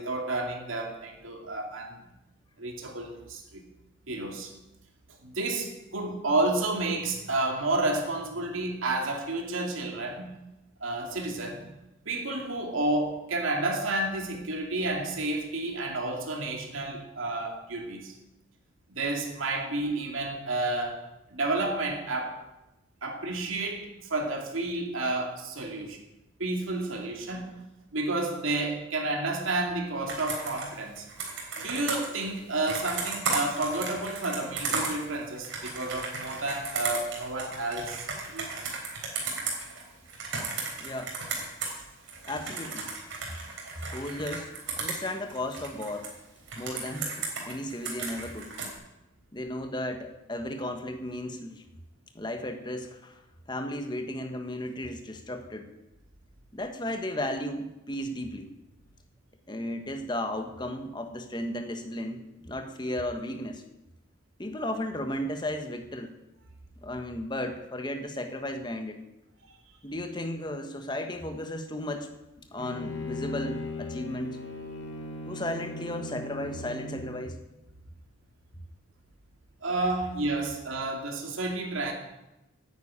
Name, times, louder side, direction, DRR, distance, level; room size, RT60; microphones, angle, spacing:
voice 1, 0.0-2.0 2.6-3.6 4.1-4.5 5.2-10.3 10.8-11.7 12.1-18.1 18.9-21.0 21.3-22.4 23.0-26.0 26.4-27.5 27.9-31.1 31.6-38.6 41.6-41.8 79.6-81.9, right 2 dB, 85° right, 2 dB, 2.5 m, -31 dB
Computer keyboard, 30.1-41.8 42.1-46.1 46.5-48.7, right 4 dB, 70° right, 3.7 m, -35 dB
voice 2, 40.8-41.2 42.2-42.9 43.8-46.1 46.6-48.5 49.3-51.6 52.1-53.2 53.5-55.7 56.5-58.5 59.5-63.6 64.4-66.1 66.8-69.0 69.8-72.1 72.5-74.4 75.3-77.4, left 1 dB, 20° left, 6 dB, 1.2 m, -35 dB
Bowed string instrument, 72.6-77.3, left 2 dB, 60° left, 1.7 m, -38 dB
9.6 x 9.4 x 8.7 m, 0.97 s
head